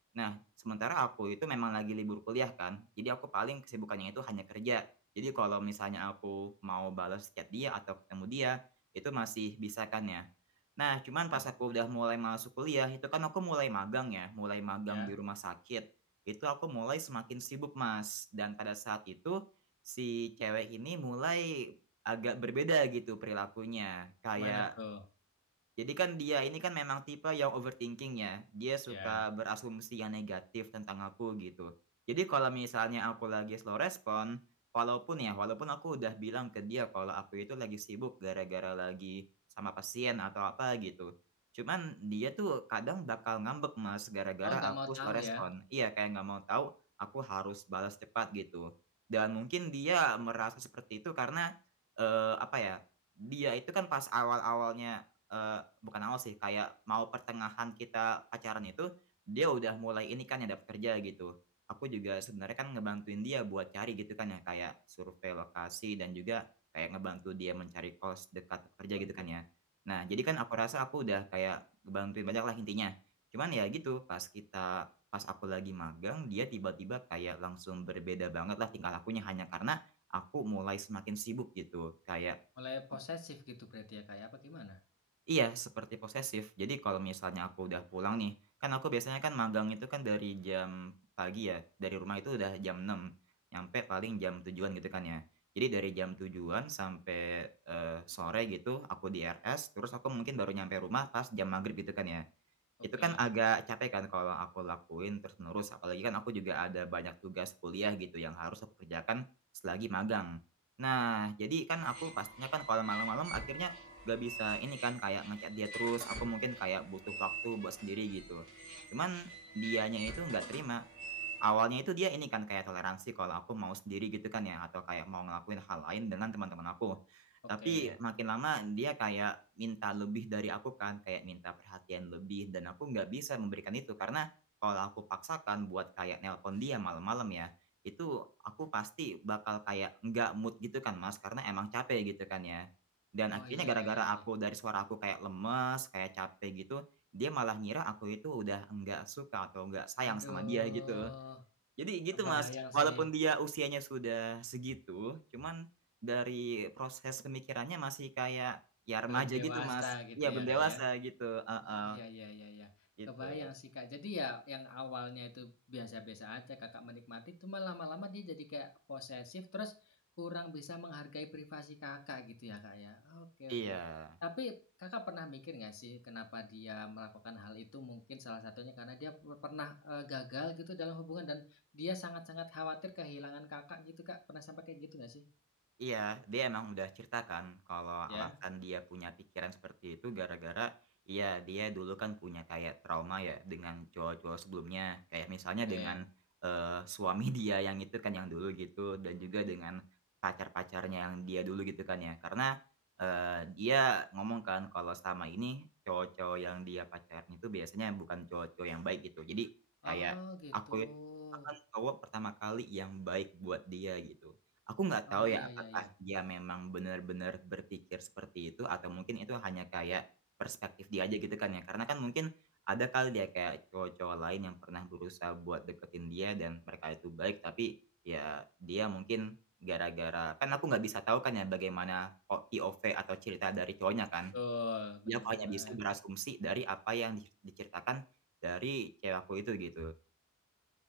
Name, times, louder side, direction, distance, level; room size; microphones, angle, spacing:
voice 1, 0.6-4.9 5.2-8.6 9.0-10.3 10.8-15.8 16.3-19.4 19.9-21.8 22.0-24.7 25.8-31.7 32.1-34.4 34.7-39.2 39.6-41.1 41.5-46.7 47.0-48.7 49.1-51.5 52.0-52.8 53.2-55.0 55.3-58.9 59.3-61.3 61.8-66.4 66.7-69.4 69.9-72.9 73.3-74.9 75.1-79.8 80.1-82.4 85.3-88.3 88.6-93.1 93.5-95.2 95.6-102.2 103.0-109.2 109.6-110.4 110.8-113.7 114.1-118.4 118.9-119.3 119.5-120.8 121.4-127.2 127.5-134.3 134.6-137.5 138.0-138.2 138.6-142.7 143.1-146.8 147.1-151.1 151.8-152.4 152.7-155.7 156.0-158.6 158.9-159.8 160.2-162.0 163.0-163.5 173.5-174.2 185.8-190.7 191.1-196.1 196.4-199.8 200.2-202.6 203.0-206.8 207.1-209.5 209.9-210.1 210.5-210.9 211.4-214.3 214.7-220.0 220.4-220.6 220.9-222.3 222.7-227.7 228.1-229.3 229.6-234.3 235.1-237.2 237.6-238.0 238.4-239.9, right 5 dB, 70° right, 0.5 m, -37 dB
voice 2, 24.3-25.0 28.9-29.2 44.4-45.5 70.3-70.4 82.6-84.8 103.0-103.2 127.6-127.9 143.3-144.2 150.0-151.4 152.2-153.0 159.1-160.8 161.6-162.7 163.1-169.7 170.2-173.8 174.2-174.5 174.8-181.4 181.7-185.2 188.1-188.4 195.7-196.0 209.8-211.5 215.1-215.9 234.3-235.8, left 3 dB, 70° left, 0.9 m, -43 dB
sound 1, 111.7-121.5, right 2 dB, 40° right, 3.7 m, -45 dB
7.5 x 3.4 x 4.1 m
head